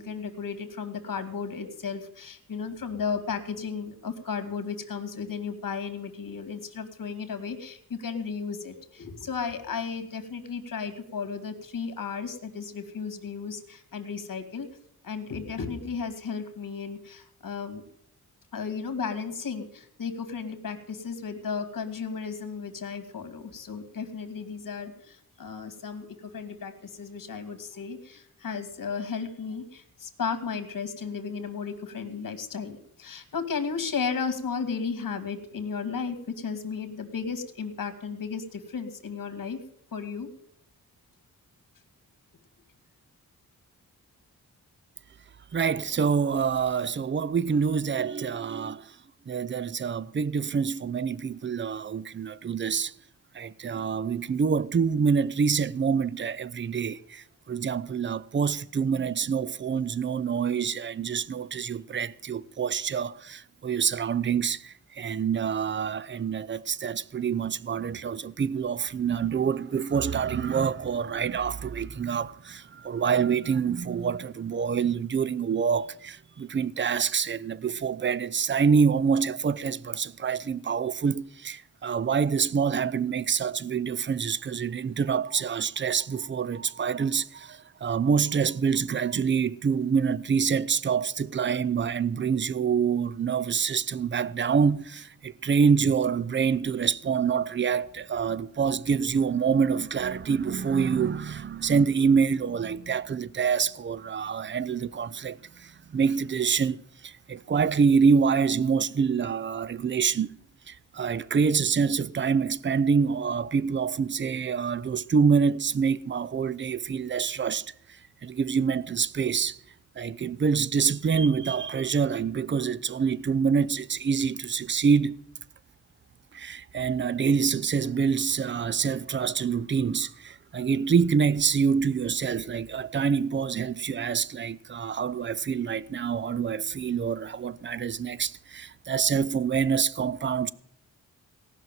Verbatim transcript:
can decorate it from the cardboard itself, you know, from the packaging of cardboard which comes with when you buy any material. Instead of throwing it away, you can reuse it. So i i definitely try to follow the three r's, that is refuse, reuse, and recycle. And it definitely has helped me in um, uh, you know, balancing the eco-friendly practices with the consumerism which I follow. So definitely these are uh, some eco-friendly practices which I would say has uh, helped me spark my interest in living in a more eco-friendly lifestyle. Now, can you share a small daily habit in your life which has made the biggest impact and biggest difference in your life for you? Right. So, uh, so what we can do is that uh, there, there's a big difference for many people uh, who can uh, do this. Right. Uh, we can do a two-minute reset moment uh, every day. For example, uh, pause for two minutes, no phones, no noise, and just notice your breath, your posture, or your surroundings. And uh, and uh, that's that's pretty much about it. So people often uh, do it before starting work or right after waking up or while waiting for water to boil, during a walk, between tasks, and before bed. It's tiny, almost effortless, but surprisingly powerful. Uh, why this small habit makes such a big difference is because it interrupts uh, stress before it spirals. Uh, most stress builds gradually. Two minute reset stops the climb and brings your nervous system back down. It trains your brain to respond, not react. Uh, the pause gives you a moment of clarity before you send the email or like tackle the task or uh, handle the conflict, make the decision. It quietly rewires emotional uh, regulation. Uh, it creates a sense of time expanding. Uh, people often say uh, those two minutes make my whole day feel less rushed. It gives you mental space. Like it builds discipline without pressure. Like because it's only two minutes, it's easy to succeed. And uh, daily success builds uh, self-trust and routines. Like it reconnects you to yourself. Like a tiny pause helps you ask like uh, how do I feel right now, how do I feel, or what matters next. That self-awareness compounds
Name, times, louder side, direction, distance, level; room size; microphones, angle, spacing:
voice 1, 0.0-14.7 15.0-17.8 18.5-39.6 39.9-40.3, left 5 dB, 65° left, 2.3 m, -34 dB
voice 2, 45.5-48.9 49.3-52.9 53.3-110.3 110.7-117.7 118.2-119.6 120.0-125.2 126.3-140.5, right 6 dB, 35° right, 0.5 m, -26 dB
18.0 x 6.2 x 9.1 m
wide cardioid pair, 100°, 35 cm